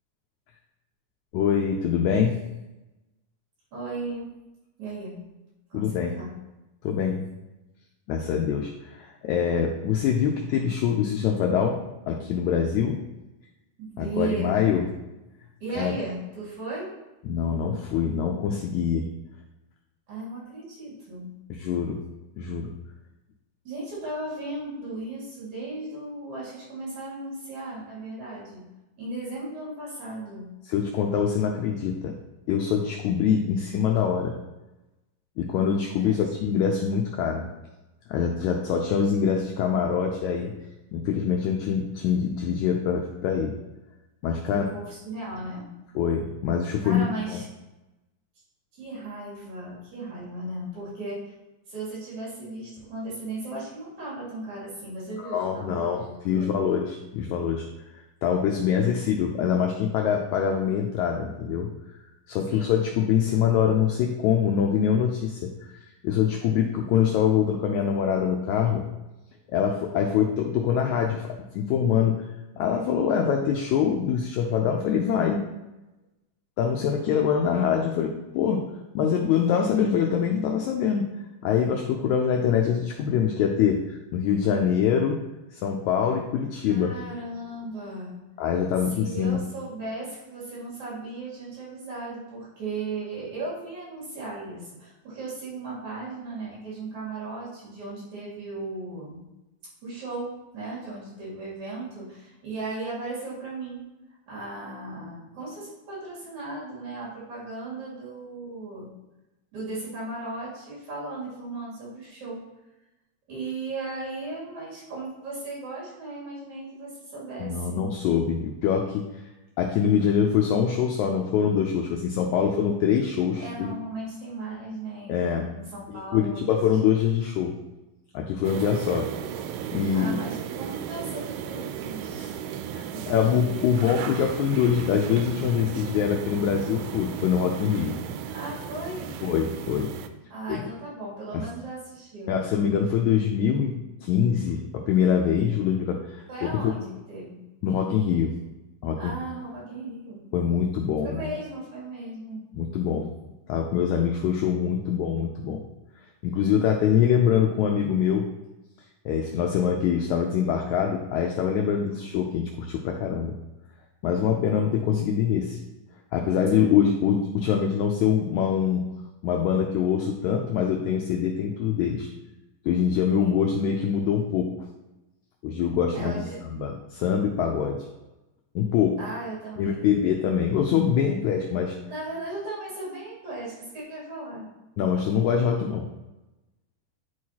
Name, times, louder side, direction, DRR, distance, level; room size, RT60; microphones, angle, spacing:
voice 1, 1.3-2.4 5.7-6.1 6.8-7.3 8.1-11.8 12.1-13.0 14.0-14.9 15.8-15.9 17.2-19.1 21.6-22.0 22.4-22.7 30.7-32.2 32.5-34.4 35.4-37.5 38.1-40.5 40.9-43.6 44.2-44.7 46.0-47.4 55.2-57.7 57.9-61.7 62.3-65.8 66.0-68.9 69.5-72.3 72.6-75.4 76.6-81.1 81.4-85.2 85.5-86.9 88.4-89.5 117.4-119.1 119.6-123.7 125.1-125.5 125.9-127.6 128.1-129.1 129.7-130.2 132.2-132.3 132.7-138.0 139.2-139.9 140.5-140.6 141.3-141.5 142.3-146.7 147.6-148.4 148.8-149.2 150.3-151.4 152.5-153.1 153.5-155.6 156.2-158.3 159.1-163.4 164.0-165.6 166.1-169.0 169.2-172.1 172.7-174.6 175.4-177.9 178.6-179.0 179.6-181.8 184.8-185.9, left 8 dB, 80° left, 2 dB, 1.8 m, -24 dB
voice 2, 3.7-4.3 4.8-5.2 5.7-6.3 13.8-14.6 15.6-16.9 20.1-21.3 23.6-28.7 29.0-30.5 35.9-36.2 44.5-45.7 46.8-47.5 48.7-51.3 51.7-56.5 62.5-62.8 86.6-88.2 88.8-99.2 99.8-103.8 104.3-108.9 109.5-112.5 113.3-118.0 123.4-126.8 129.9-132.3 132.9-133.8 134.1-134.4 138.3-139.1 140.3-142.4 146.3-147.4 149.0-150.3 151.0-152.5 161.9-162.2 173.2-173.4 175.9-176.4 179.0-179.9 181.9-184.5, right 2 dB, 65° right, -8 dB, 4.0 m, -36 dB
sound 1, 128.4-140.1, right 8 dB, 85° right, 2.1 m, -35 dB
10.0 x 4.7 x 2.8 m, 1.0 s
omnidirectional pair, 3.7 m